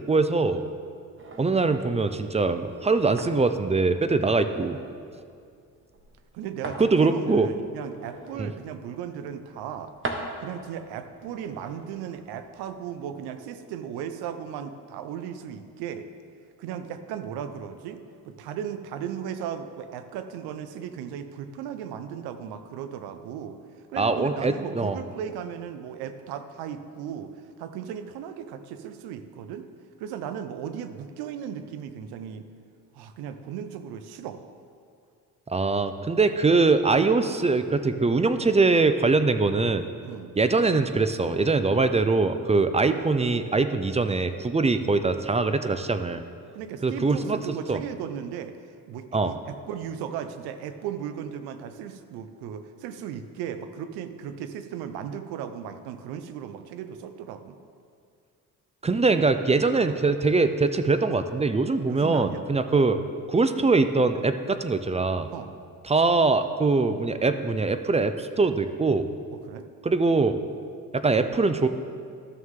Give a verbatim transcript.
그거에서 어느 날은 보면 진짜 하루도 안 쓴 것 같은데 배터리 나가 있고. 근데 내가 그것도 그렇고 그냥 애플 응. 그냥 물건들은 다 그냥 그냥 애플이 만드는 앱하고 뭐 그냥 시스템 오에스하고만 다 올릴 수 있게 그냥 약간 뭐라 그러지? 뭐 다른 다른 회사 앱 같은 거는 쓰기 굉장히 불편하게 만든다고 막 그러더라고. 아, 어, 앱, 뭐 구글 플레이 가면은 뭐 앱 다 다 있고 다 굉장히 편하게 같이 쓸 수 있거든. 그래서 나는 뭐 어디에 묶여 있는 느낌이 굉장히 아, 그냥 본능적으로 싫어. 아, 근데 그 iOS 같은 그 운영체제 관련된 거는 음. 예전에는 그랬어. 예전에 너 말대로 그 아이폰이 아이폰 이전에 구글이 거의 다 장악을 했잖아 시장을. 그러니까 그래서 구글 스마트 스토어 책 읽었는데 뭐 어. 애플 유저가 진짜 애플 물건들만 다 쓸 수 뭐 그 쓸 수 있게 막 그렇게 그렇게 시스템을 만들 거라고 막 약간 그런 식으로 막 책에도 썼더라고. 근데 그러니까 예전엔 그 되게 대체 그랬던 것 같은데 요즘 보면 그냥 그 구글 스토어에 있던 앱 같은 거 있잖아. 어. 다 그 뭐냐 앱 뭐냐 애플의 앱 스토어도 있고 어, 그래? 그리고 약간 애플은 조,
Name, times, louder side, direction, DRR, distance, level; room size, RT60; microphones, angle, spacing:
voice 1, 0.1-0.6 1.4-4.8 6.8-7.5 8.4-8.5 24.0-25.0 35.5-39.8 40.4-46.2 46.8-47.4 47.7-47.8 49.1-49.3 58.8-63.0 63.3-65.3 65.8-69.1 69.8-70.4 70.9-71.7, right 3 dB, 20° right, 10 dB, 0.5 m, -22 dB
sound 1, 1.2-13.0, right 2 dB, 35° right, 1.2 m, -42 dB
voice 2, 6.3-9.9 10.4-16.1 16.6-23.6 23.9-27.3 27.6-29.7 30.0-32.5 32.9-34.4 40.0-40.3 46.5-57.6 61.8-62.4 65.3-65.5 69.3-69.6, right 8 dB, 90° right, 10 dB, 0.6 m, -36 dB
13.0 x 6.4 x 3.6 m, 2.3 s
supercardioid pair, 70°, 37 cm